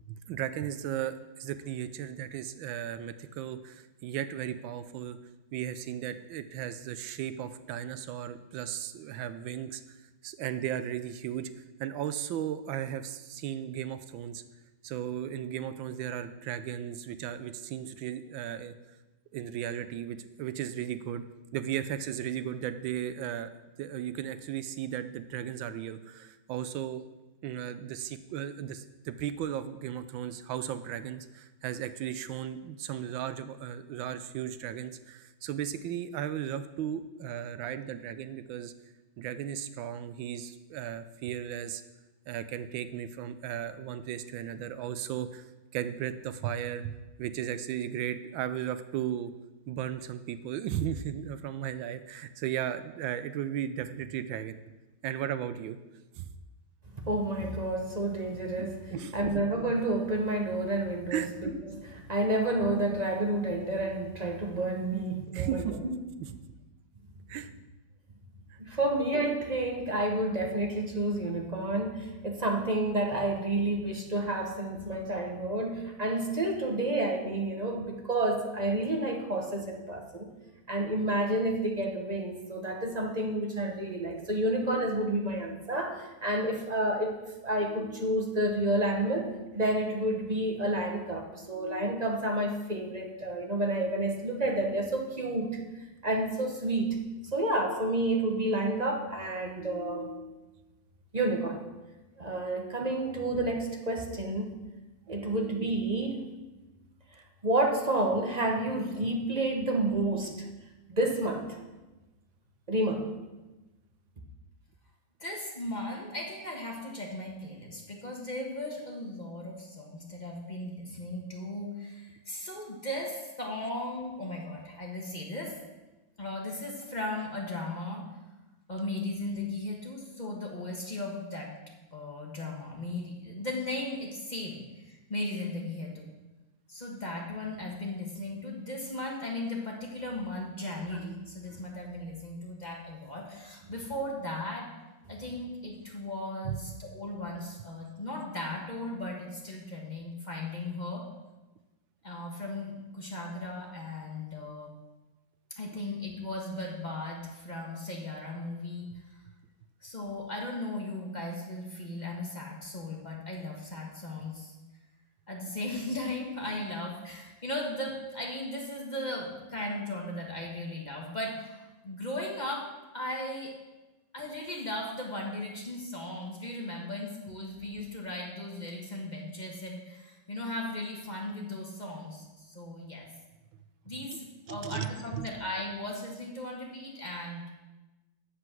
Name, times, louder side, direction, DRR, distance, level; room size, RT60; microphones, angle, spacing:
voice 1, 0.3-5.2 5.5-9.8 10.2-11.5 11.8-14.4 14.8-18.7 19.3-21.2 21.5-23.5 23.8-27.0 27.4-38.7 39.2-41.8 42.3-45.4 45.7-46.9 47.2-49.3 49.7-54.6 55.0-55.8 56.2-56.3 58.5-59.1 61.1-61.3 64.9-65.1 65.3-65.7 67.3-67.6 68.5-68.6 146.4-146.6 184.5-185.3, right 10 dB, 85° right, 12 dB, 1.3 m, -35 dB
voice 2, 57.0-65.7 68.6-80.3 80.7-87.1 87.4-95.6 96.0-97.0 97.3-100.3 101.1-101.6 102.2-104.6 105.1-106.3 107.1-110.4 110.9-111.5 112.7-113.1, right 1 dB, 30° right, 1 dB, 0.8 m, -30 dB
voice 3, 115.2-125.6 126.2-128.1 128.7-131.5 131.9-136.1 136.7-144.7 145.1-151.1 152.0-154.7 155.5-159.2 159.8-164.6 165.3-172.7 172.9-173.5 174.1-183.1 183.8-187.5, left 1 dB, 25° left, -1 dB, 1.4 m, -37 dB
8.2 x 7.7 x 6.1 m, 1.1 s
omnidirectional pair, 2.1 m